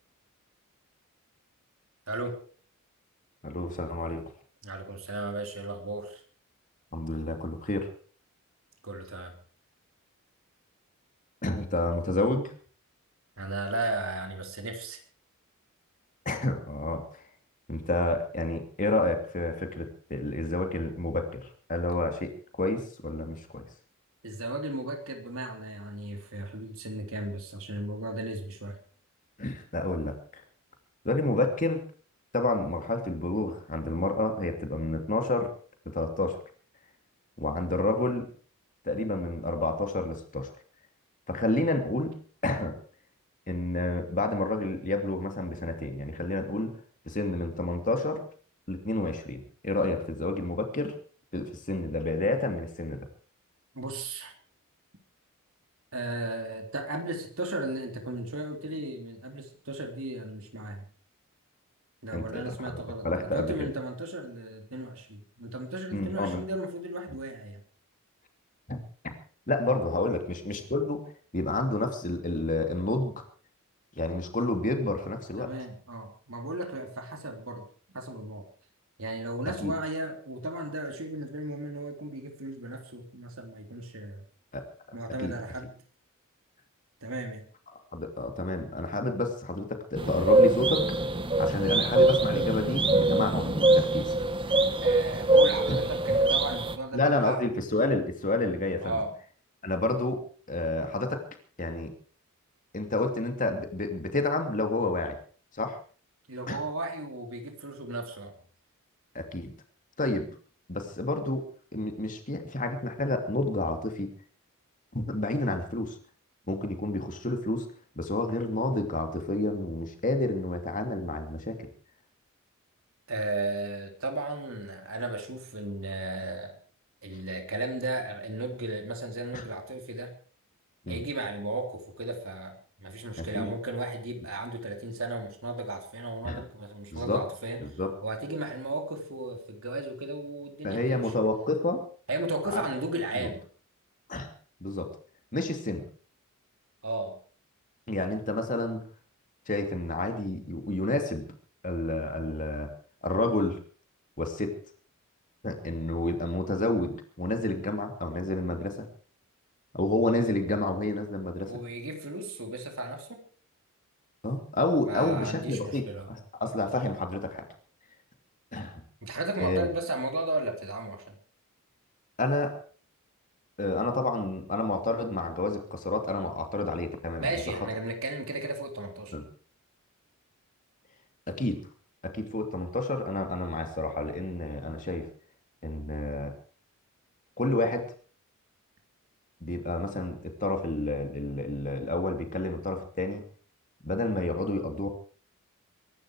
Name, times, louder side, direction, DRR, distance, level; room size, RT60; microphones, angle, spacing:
voice 1, 2.1-2.4 4.6-6.2 8.8-9.3 13.4-15.0 24.2-28.8 53.8-54.3 55.9-60.9 62.0-67.6 75.4-77.7 77.9-78.5 79.0-84.2 84.9-85.8 87.0-87.5 94.8-97.4 98.8-99.1 106.3-108.3 123.1-126.6 127.0-130.2 130.9-141.0 142.1-143.4 146.8-147.2 161.5-163.2 164.9-166.1 169.0-171.2 177.2-179.1, right 2 dB, 65° right, 5 dB, 3.6 m, -35 dB
voice 2, 3.4-4.3 6.9-7.9 11.4-12.5 16.2-17.2 17.7-23.6 29.4-30.2 31.0-31.8 32.3-35.5 35.8-36.4 37.4-38.3 38.8-40.5 41.3-42.2 42.4-42.8 43.5-46.8 47.1-48.2 48.7-50.9 51.3-53.1 62.1-63.7 65.9-66.5 68.7-68.8 69.0-69.1 69.5-71.0 71.3-73.2 74.0-75.5 79.5-79.8 84.5-84.7 85.2-85.4 87.9-90.9 91.4-94.1 95.7-95.8 96.9-99.0 99.6-100.2 100.5-101.2 101.6-101.9 102.7-105.2 105.5-105.8 106.5-106.6 109.1-109.5 110.0-110.3 110.7-111.4 111.7-114.1 114.9-115.9 116.5-117.7 118.0-121.7 129.3-129.4 130.9-131.0 133.2-133.5 136.2-136.4 136.9-137.2 137.6-137.9 140.6-141.8 142.5-142.6 143.1-143.3 144.1-144.3 144.6-144.9 145.3-145.8 147.9-148.8 149.5-151.3 151.6-152.7 153.0-153.6 154.2-154.6 155.4-158.9 159.7-161.5 164.2-167.5 168.5-168.8 169.4-169.7 172.2-172.6 173.6-177.3 179.1-179.2 181.3-181.6 182.0-185.1 185.6-186.3 187.4-187.9 189.4-193.2 193.8-194.9, left 2 dB, 35° left, 6 dB, 2.9 m, -30 dB
forest swamp, 90.0-96.8, right 2 dB, 25° right, 1.0 m, -23 dB
23.0 x 11.5 x 4.9 m, 0.42 s
head